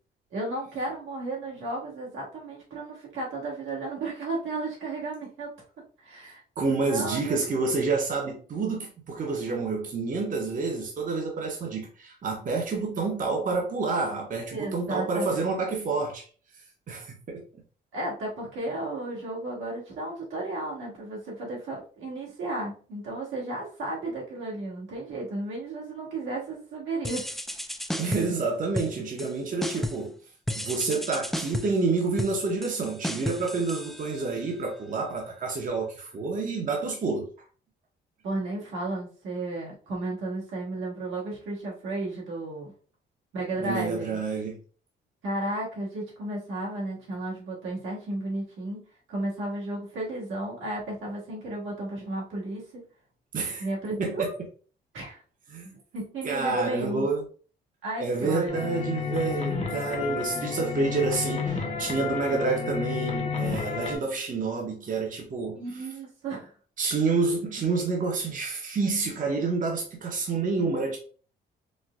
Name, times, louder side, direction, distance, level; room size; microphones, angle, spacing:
voice 1, 0.3-5.5 6.0-7.4 14.5-15.4 17.9-27.3 38.2-42.7 43.3-44.2 45.2-48.8 49.1-52.8 53.6-54.4 54.9-55.2 55.6-57.1 57.8-58.6 65.5-66.5, right 2 dB, 85° right, 1.5 m, -33 dB
voice 2, 6.6-16.3 16.9-17.4 28.0-30.1 30.6-37.3 43.6-44.6 53.3-54.3 55.5-55.7 56.2-57.2 58.0-65.8 66.8-71.0, right 4 dB, 40° right, 0.8 m, -28 dB
sound 1, 27.0-28.4 28.7-29.3 29.6-30.1 30.5-34.5, equal, ahead, 0.4 m, -33 dB
sound 2, 58.5-64.0, left 5 dB, 35° left, 0.9 m, -31 dB
4.2 x 2.2 x 2.3 m
cardioid pair, 90°, 20 cm